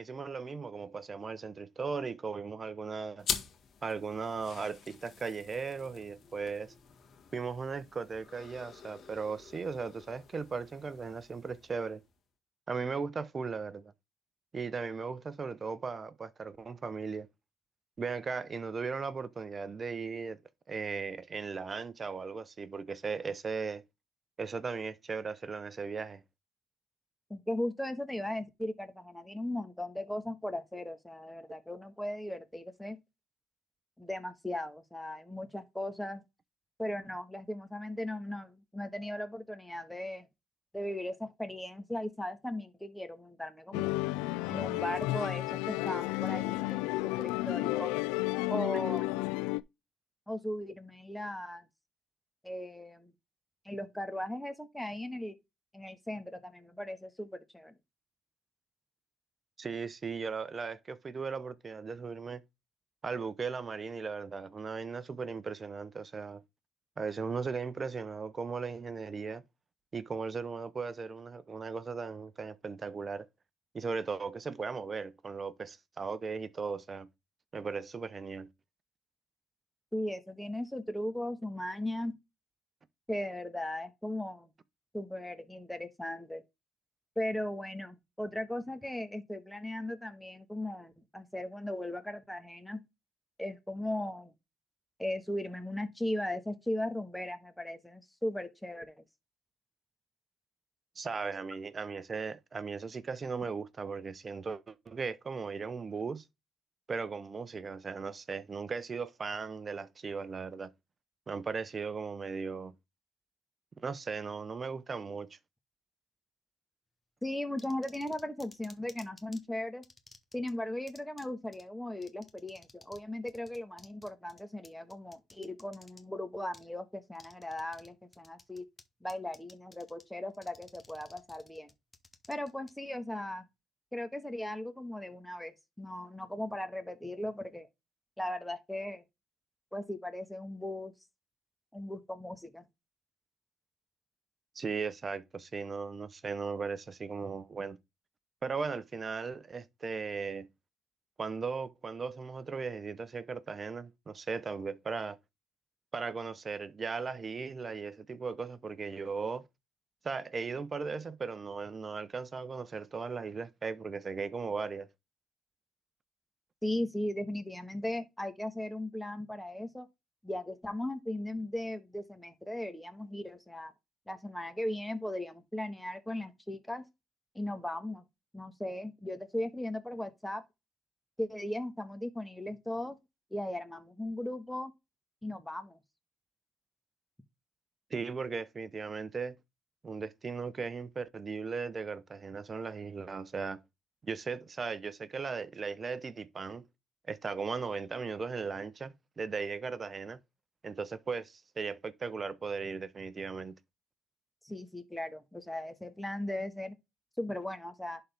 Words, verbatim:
hicimos lo mismo, como paseamos el centro histórico, vimos algunas, algunos artistas callejeros y después fuimos a una discoteca allá, o sea, pero sí, o sea, tú sabes que el parche en Cartagena siempre es chévere. A mí me gusta full, la verdad. Y también me gusta sobre todo para pa estar con familia. Ven acá, y no tuvieron la oportunidad de ir eh, en lancha o algo así, porque ese, ese, eso también es chévere hacerlo en ese viaje. Es que justo eso te iba a decir, Cartagena tiene un montón de cosas por hacer, o sea, de verdad que uno puede divertirse demasiado, o sea, hay muchas cosas, pero no, lastimosamente no, no, no he tenido la oportunidad de, de vivir esa experiencia y sabes también que quiero montarme como un barco de esos que estaban por ahí, o, o subirme en las, eh, en los carruajes esos que hay en el en el centro, también me parece súper chévere. Sí, sí, yo la, la vez que fui tuve la oportunidad de subirme al buque de la Marina y la verdad es una vaina súper impresionante, o sea, a veces uno se queda impresionado cómo la ingeniería y cómo el ser humano puede hacer una, una cosa tan, tan espectacular y sobre todo que se pueda mover con lo pesado que es y todo, o sea, me parece súper genial. Sí, eso tiene su truco, su maña, que de verdad es como súper interesante. Pero bueno, otra cosa que estoy planeando también como hacer cuando vuelva a Cartagena es como eh, subirme en una chiva, de esas chivas rumberas, me parecen súper chéveres. Sabes, a mí, a mí ese, a mí eso sí casi no me gusta porque siento que es como ir en un bus, pero con música, o sea, no sé, nunca he sido fan de las chivas, la verdad. Me han parecido como medio, no sé, no, no me gustan mucho. Sí, mucha gente tiene esa percepción de que no son chéveres. Sin embargo, yo creo que me gustaría como vivir la experiencia. Obviamente creo que lo más importante sería como ir con un grupo de amigos que sean agradables, que sean así bailarines, recocheros, para que se pueda pasar bien. Pero pues sí, o sea, creo que sería algo como de una vez, no, no como para repetirlo, porque la verdad es que pues sí parece un bus, un bus con música. Sí, exacto, sí, no, no sé, no me parece así como bueno. Pero bueno, al final, este, ¿cuándo, cuándo hacemos otro viajecito hacia Cartagena? No sé, tal vez para, para conocer ya las islas y ese tipo de cosas, porque yo, o sea, he ido un par de veces, pero no, no he alcanzado a conocer todas las islas que hay, porque sé que hay como varias. Sí, sí, definitivamente hay que hacer un plan para eso. Ya que estamos en fin de, de, de semestre, deberíamos ir, o sea, la semana que viene podríamos planear con las chicas y nos vamos. No sé, yo te estoy escribiendo por WhatsApp qué días estamos disponibles todos y ahí armamos un grupo y nos vamos. Sí, porque definitivamente un destino que es imperdible de Cartagena son las islas. O sea, yo sé, ¿sabes? Yo sé que la, la isla de Titipán está como a noventa minutos en lancha desde ahí de Cartagena. Entonces, pues, sería espectacular poder ir definitivamente. Sí, sí, claro. O sea, ese plan debe ser súper bueno. O sea,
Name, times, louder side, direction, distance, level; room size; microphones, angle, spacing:
voice 1, 0.0-3.3 3.8-6.7 7.3-12.0 12.7-13.9 14.5-17.3 18.0-20.4 20.7-23.8 24.4-26.2 59.6-62.4 63.0-66.4 67.0-69.4 69.9-73.3 73.7-77.1 77.5-78.5 101.0-106.2 106.9-110.7 111.3-112.7 113.8-115.4 144.5-147.8 148.4-150.5 151.2-155.2 155.9-159.5 160.0-164.9 187.9-189.4 189.8-193.6 194.0-196.6 197.1-200.2 200.6-203.6, right 5 dB, 35° right, 0.9 m, -37 dB
sound 1, 3.2-12.2, left 7 dB, 60° left, 1.7 m, -44 dB
voice 2, 27.3-33.0 34.0-36.2 36.8-40.3 40.7-44.0 44.5-47.9 48.5-49.0 50.3-51.7 52.4-53.1 53.6-55.4 55.7-57.7 79.9-82.1 83.1-84.5 84.9-86.4 87.1-92.8 93.4-94.3 95.0-98.9 117.2-119.8 120.3-128.6 129.0-131.7 132.3-133.4 133.9-137.7 138.2-139.0 139.7-140.9 141.7-142.7 166.6-169.9 170.2-173.7 174.1-176.8 177.3-178.0 178.3-180.4 181.2-183.0 183.3-184.7 185.2-185.8 204.4-206.7 207.2-208.0, left 1 dB, 5° left, 1.6 m, -37 dB
Musical instrument, 43.7-49.6, left 19 dB, 90° left, 0.3 m, -32 dB
sound 2, 117.6-119.4 119.8-120.5 120.9-121.3 121.5-121.6 122.0-123.0 123.3-126.0 126.5-126.7 127.1-127.9 128.1-128.8 129.1-130.0 130.3-132.7, left 3 dB, 25° left, 1.4 m, -55 dB
11.0 x 4.0 x 3.6 m
supercardioid pair, 65°, 0 cm